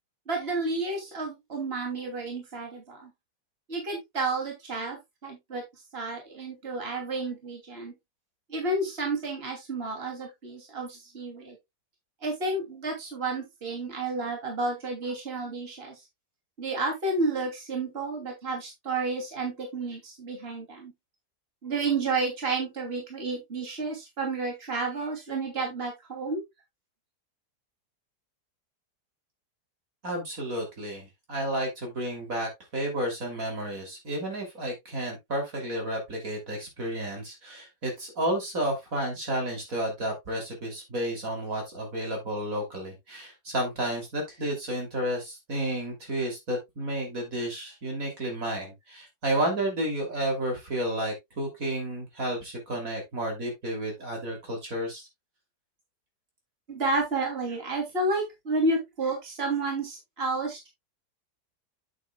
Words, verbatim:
But the layers of umami were incredible. You could tell the chef had put thought into every ingredient, even something as small as a piece of seaweed. I think that's one thing I love about traditional dishes. They often look simple but have stories and techniques behind them. Do you enjoy trying to recreate dishes from your travels when you get back home? Absolutely. I like to bring back flavors and memories. Even if I can't perfectly replicate the experience, it's also a fun challenge to adapt recipes based on what's available locally. Sometimes that leads to interesting twists that make the dish uniquely mine. I wonder, do you ever feel like cooking helps you connect more deeply with other cultures? Definitely. I feel like when you cook someone else's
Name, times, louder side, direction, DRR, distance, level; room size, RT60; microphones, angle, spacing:
voice 1, 0.3-3.1 3.7-5.6 5.9-7.9 8.5-11.6 12.2-16.0 16.6-20.9 21.6-26.4 56.7-60.7, right 3 dB, 35° right, 2 dB, 3.0 m, -31 dB
voice 2, 30.0-55.1, right 1 dB, 55° right, 2 dB, 3.3 m, -31 dB
8.6 x 8.5 x 2.2 m, 0.19 s
omnidirectional pair, 1.8 m